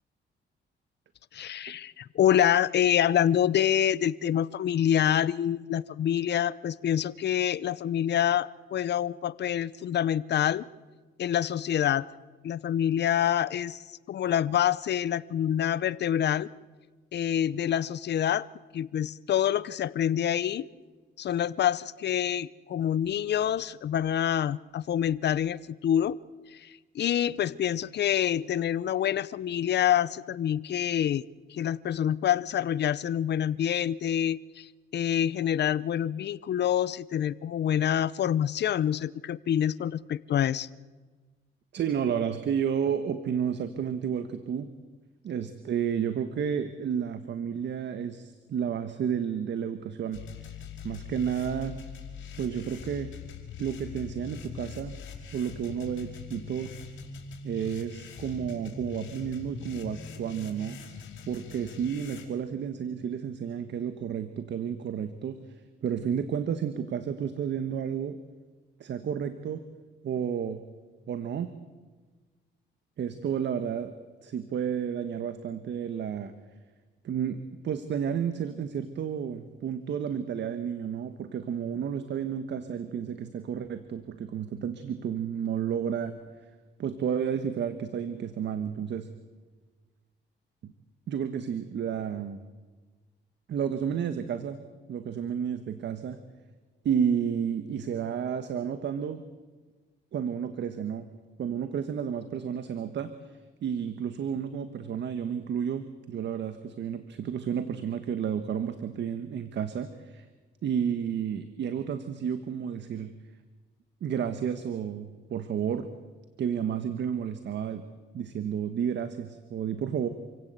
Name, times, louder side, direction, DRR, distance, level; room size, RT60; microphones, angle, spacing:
voice 1, 1.3-10.6 11.2-12.1 12.4-16.5 17.1-18.5 18.7-20.7 21.2-26.2 26.5-31.2 31.5-40.7, left 10 dB, 60° left, 20 dB, 0.8 m, -26 dB
voice 2, 41.7-44.7 45.2-50.2 50.8-51.7 52.4-53.1 53.6-55.0 55.3-56.7 57.4-60.8 61.3-65.4 65.8-68.2 68.8-69.6 70.0-70.6 71.1-71.5 73.0-73.9 74.2-76.3 77.0-86.2 86.8-89.1 90.6-90.7 91.1-92.4 93.5-94.6 94.9-96.2 96.8-99.2 100.1-101.1 101.4-103.1 103.6-110.2 110.6-113.1 114.0-115.9 116.4-117.8 118.1-120.1, right 8 dB, 65° right, 10 dB, 1.4 m, -31 dB
sound 1, 50.1-62.2, left 6 dB, 75° left, 5.0 m, -43 dB
28.0 x 16.5 x 8.2 m, 1.3 s
cardioid pair, 90°, 20 cm